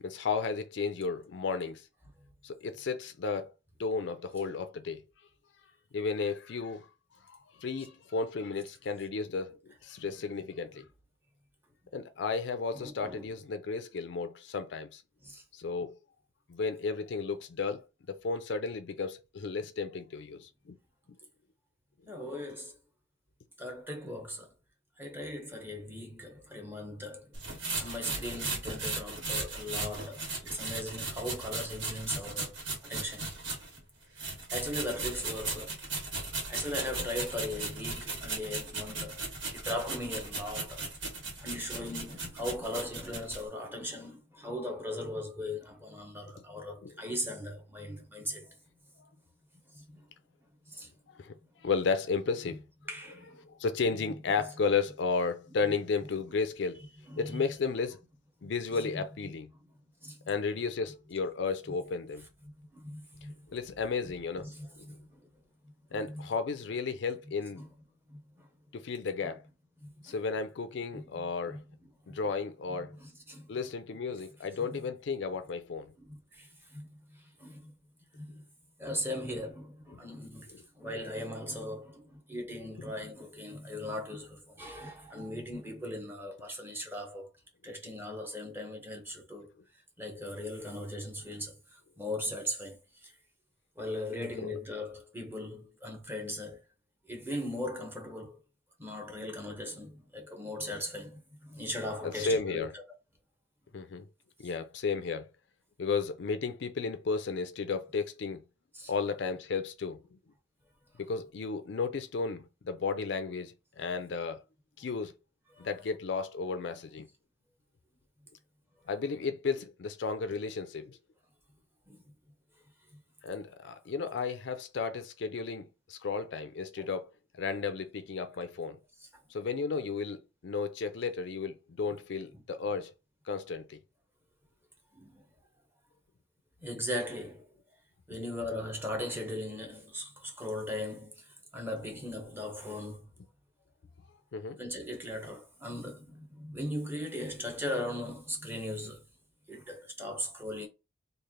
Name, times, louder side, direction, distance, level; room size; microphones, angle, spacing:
voice 1, 0.0-1.8 2.4-3.5 3.8-5.0 5.9-6.9 7.3-10.8 11.9-15.0 15.5-15.9 16.5-17.8 18.1-20.8 46.8-46.9 51.2-51.4 51.6-52.6 53.5-56.9 57.2-58.0 58.4-59.5 60.3-62.2 63.5-64.5 64.9-65.0 65.9-67.6 68.7-69.4 70.0-71.6 72.1-72.9 73.5-75.9 80.5-80.6 94.4-94.5 102.0-102.7 103.7-104.1 104.4-105.3 105.8-108.4 108.9-110.2 111.0-114.4 114.8-115.1 115.6-117.1 118.9-121.0 123.2-127.1 127.4-128.8 129.3-132.9 133.3-133.8 144.3-144.6, left 4 dB, 65° left, 0.4 m, -33 dB
voice 2, 12.7-13.3 15.2-15.4 22.1-22.7 23.6-24.5 25.0-32.6 32.8-33.3 34.5-36.1 36.5-40.9 41.4-48.5 49.7-50.1 50.7-50.9 52.5-52.6 52.9-53.5 54.4-54.5 57.1-57.4 58.4-59.0 59.6-59.7 60.0-60.2 62.4-63.6 64.3-65.3 65.6-66.3 67.6-67.7 68.1-68.5 69.8-70.2 70.9-71.6 72.1-72.2 72.7-73.5 74.6-74.8 76.0-77.7 78.1-78.4 78.8-87.3 87.6-89.5 90.0-93.1 93.8-96.6 97.1-98.4 98.8-102.8 108.7-108.9 115.5-115.7 121.9-122.1 122.9-123.0 126.8-126.9 129.0-129.1 134.9-135.2 136.6-137.5 138.1-143.1 144.6-149.0 149.5-150.7, left 1 dB, 10° right, 0.8 m, -39 dB
sound 1, 27.3-33.8 34.2-43.4, right 3 dB, 85° right, 1.5 m, -37 dB
3.2 x 2.4 x 3.6 m
head